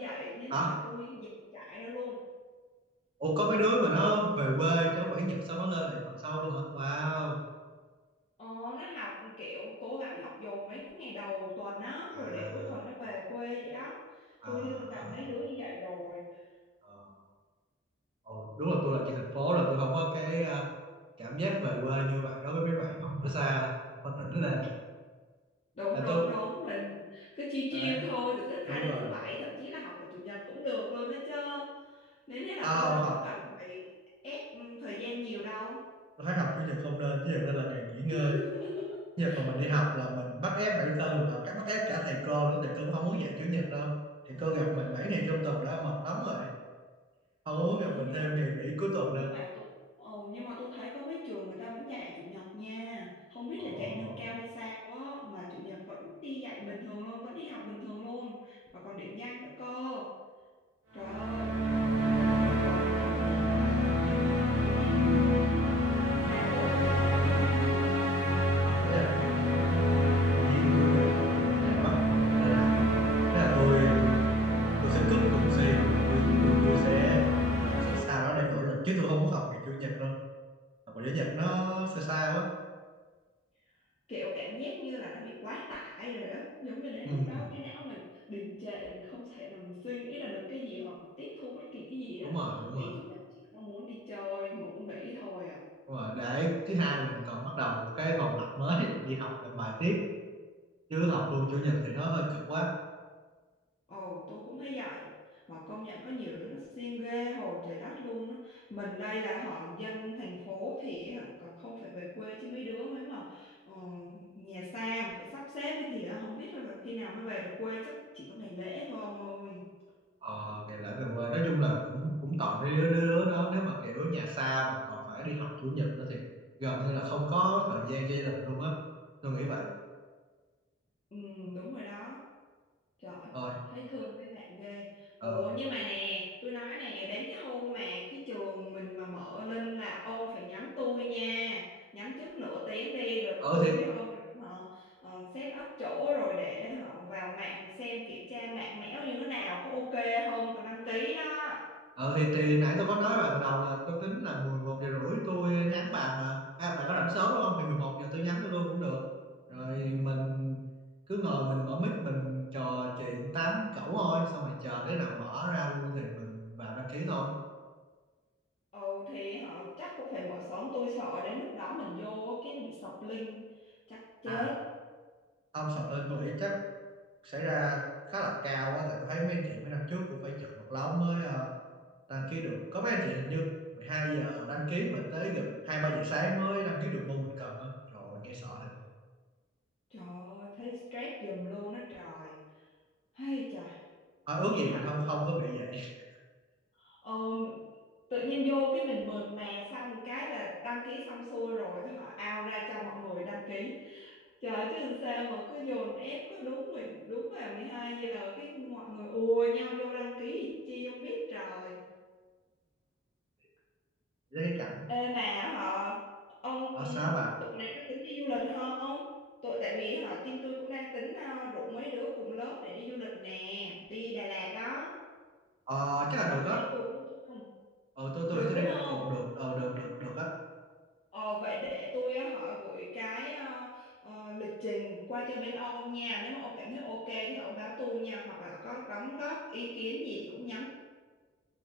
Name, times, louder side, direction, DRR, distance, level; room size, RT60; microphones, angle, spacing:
voice 1, 0.0-2.2 8.4-16.3 25.8-33.9 34.2-35.8 38.1-39.9 43.4-43.5 47.8-48.3 49.1-49.7 50.0-60.1 60.9-68.0 81.4-81.6 84.1-92.4 92.7-95.6 103.9-119.6 131.1-132.2 133.0-133.4 133.7-151.7 168.7-174.6 189.9-192.4 193.1-193.8 194.5-195.2 196.8-197.7 198.1-204.2 204.4-211.8 214.9-216.0 216.4-217.1 217.4-219.1 219.4-224.9 226.3-227.5 228.3-229.1 231.1-240.6, left 1 dB, 35° left, -8 dB, 0.4 m, -38 dB
voice 2, 3.2-7.4 12.1-12.6 14.4-15.3 16.8-17.1 18.3-20.6 21.2-23.7 24.0-24.8 25.9-26.3 27.7-28.0 28.7-29.1 32.6-33.2 36.2-38.4 39.2-43.9 44.3-46.5 47.5-49.3 53.6-54.2 68.6-69.6 70.4-72.7 73.3-74.3 74.8-77.2 77.6-80.1 80.9-82.5 87.0-87.4 92.2-92.9 95.9-100.0 100.9-102.7 120.2-126.2 126.6-128.7 129.2-129.7 133.3-133.6 135.2-135.4 143.4-143.8 152.0-159.0 159.5-160.6 161.1-167.3 174.3-174.5 175.5-176.6 177.2-181.5 182.1-183.5 183.8-188.7 194.3-195.9 214.3-214.9 216.8-217.3 225.7-226.6 228.0-230.3, right 1 dB, 30° right, -1 dB, 0.4 m, -32 dB
sound 1, 61.0-78.0, equal, 70° right, 0.8 m, -27 dB
2.6 x 2.5 x 3.2 m, 1.4 s
head